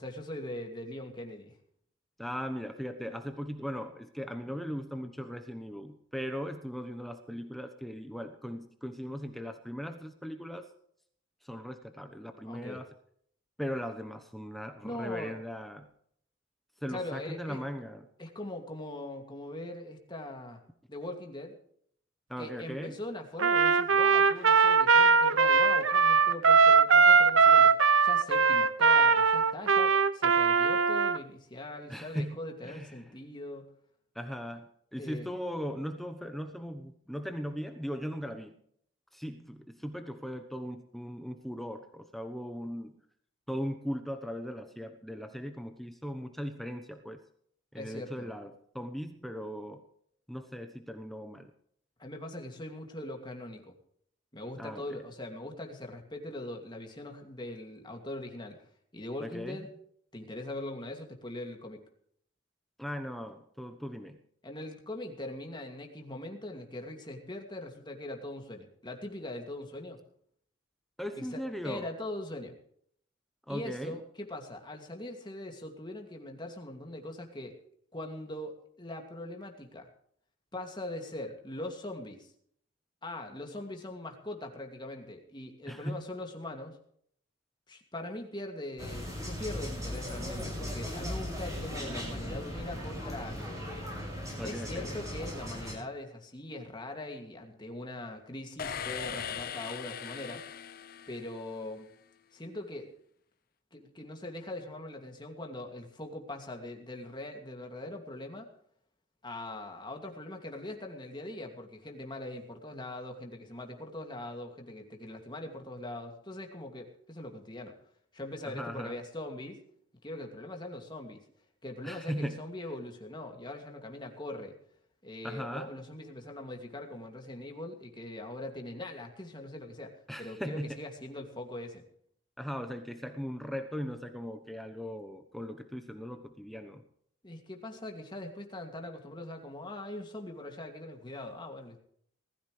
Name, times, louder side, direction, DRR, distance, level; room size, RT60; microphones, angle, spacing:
voice 1, 0.0-1.6 12.4-12.8 14.8-15.4 16.9-17.6 18.2-20.6 20.9-21.5 22.4-33.7 35.0-35.3 47.7-48.3 52.0-53.8 54.3-58.6 58.9-59.7 60.1-61.8 64.4-70.0 71.2-72.5 73.5-77.5 77.9-79.9 80.5-82.3 83.0-86.8 87.7-93.5 94.4-100.4 101.1-101.9 102.3-102.9 103.7-108.5 109.2-117.7 118.1-119.6 120.0-121.2 121.6-124.5 125.0-131.9 137.2-141.8, left 1 dB, 20° left, 3 dB, 2.5 m, -41 dB
voice 2, 2.2-10.7 11.4-12.9 13.6-15.9 16.8-18.1 22.3-23.0 31.9-33.1 34.1-38.6 39.1-43.0 43.5-47.2 47.7-49.8 50.3-51.5 54.6-55.0 59.2-59.6 62.8-64.2 71.0-71.9 73.5-74.0 85.7-86.1 94.4-95.0 118.4-119.0 121.8-122.5 125.2-125.7 130.1-130.8 132.4-136.8, equal, ahead, 6 dB, 1.0 m, -38 dB
Trumpet, 23.4-31.2, right 5 dB, 80° right, 0.9 m, -21 dB
sound 1, 88.8-95.7, left 1 dB, 15° right, 6.5 m, -38 dB
sound 2, 98.6-101.7, left 7 dB, 45° left, 0.7 m, -40 dB
20.0 x 14.5 x 3.3 m, 0.65 s
head